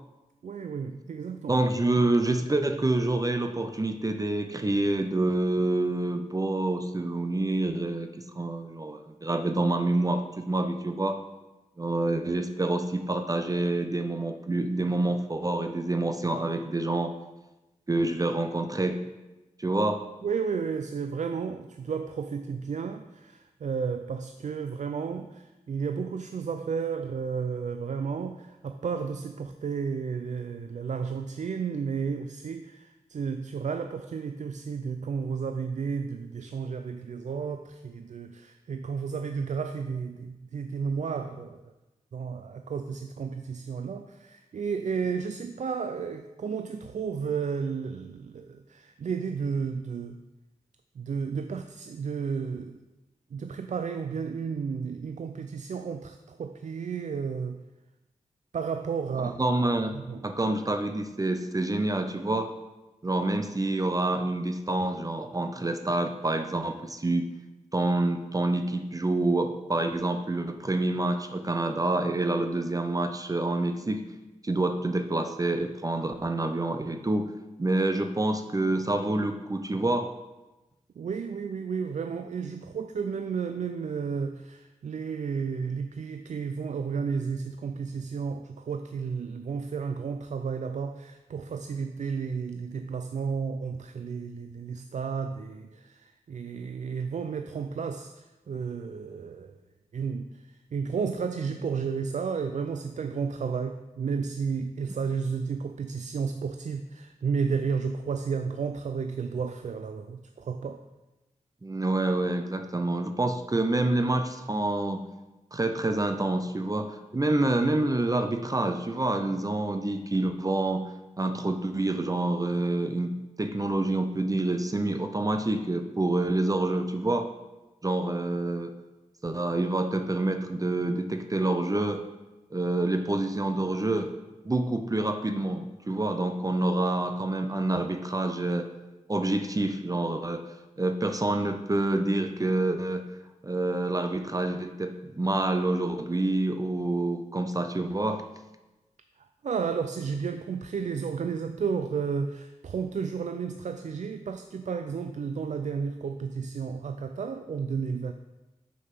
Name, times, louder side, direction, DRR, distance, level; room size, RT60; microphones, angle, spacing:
voice 1, 0.4-1.6 20.2-41.7 42.1-50.2 51.0-52.8 53.3-57.6 58.5-59.4 59.9-60.3 81.0-99.6 99.9-110.8 149.4-158.1, right 6 dB, 65° right, 8 dB, 0.4 m, -32 dB
voice 2, 1.5-11.2 11.8-17.1 17.9-19.0 19.6-20.0 59.4-60.0 60.2-62.5 63.0-67.3 67.7-74.0 74.4-77.3 77.6-80.1 111.6-115.0 115.5-120.9 121.2-127.3 127.8-128.7 129.2-132.0 132.5-134.1 134.4-138.7 139.1-140.4 140.8-143.1 143.4-148.2, right 2 dB, 25° right, 7 dB, 0.7 m, -27 dB
6.4 x 5.4 x 6.0 m, 1.1 s
cardioid pair, 55°, 13 cm